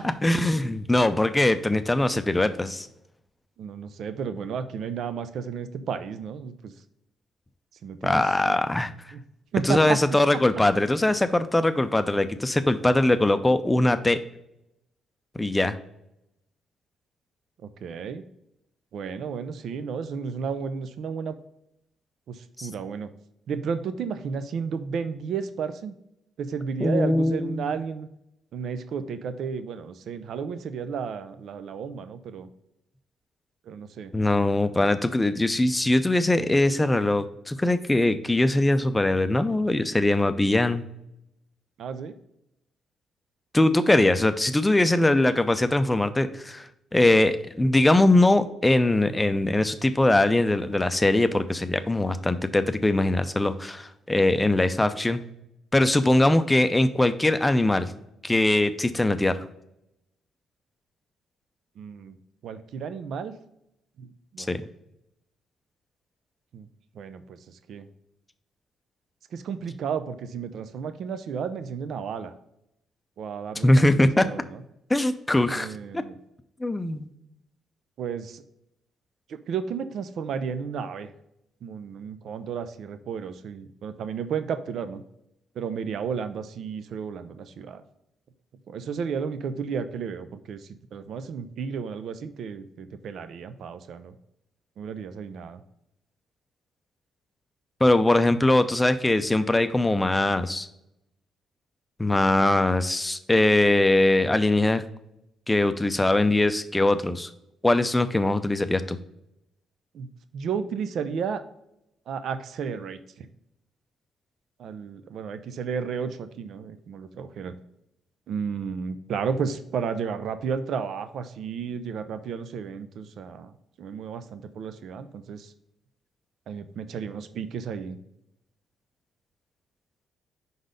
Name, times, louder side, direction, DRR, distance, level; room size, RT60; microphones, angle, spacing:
voice 1, 0.2-2.9 8.0-8.9 9.6-14.2 15.3-15.8 22.6-22.7 26.8-27.8 34.1-40.8 43.5-55.2 55.7-57.9 58.2-59.4 64.4-64.6 73.6-74.3 74.9-75.7 75.9-76.0 76.6-77.1 97.8-100.7 102.0-104.8 105.5-107.3 107.6-109.0, left 2 dB, 15° left, 10 dB, 0.5 m, -21 dB
voice 2, 3.6-6.7 7.8-8.6 9.1-9.2 9.5-10.0 17.6-18.2 18.9-21.4 22.3-23.1 23.5-25.9 26.4-28.1 28.5-32.5 33.7-34.1 41.8-42.2 61.8-62.2 62.4-63.3 64.0-64.5 66.5-66.7 67.0-67.4 67.7-67.9 69.3-72.3 73.2-74.6 75.5-76.2 78.0-78.4 79.3-81.1 81.6-85.0 85.6-87.8 88.7-94.1 94.8-95.6 108.1-108.4 109.9-110.1 110.3-111.4 112.1-113.3 114.6-117.5 118.3-123.5 123.8-125.5 126.5-128.0, right 6 dB, 70° right, 11 dB, 0.5 m, -33 dB
5.4 x 4.0 x 5.0 m, 0.81 s
cardioid pair, 90°, 0 cm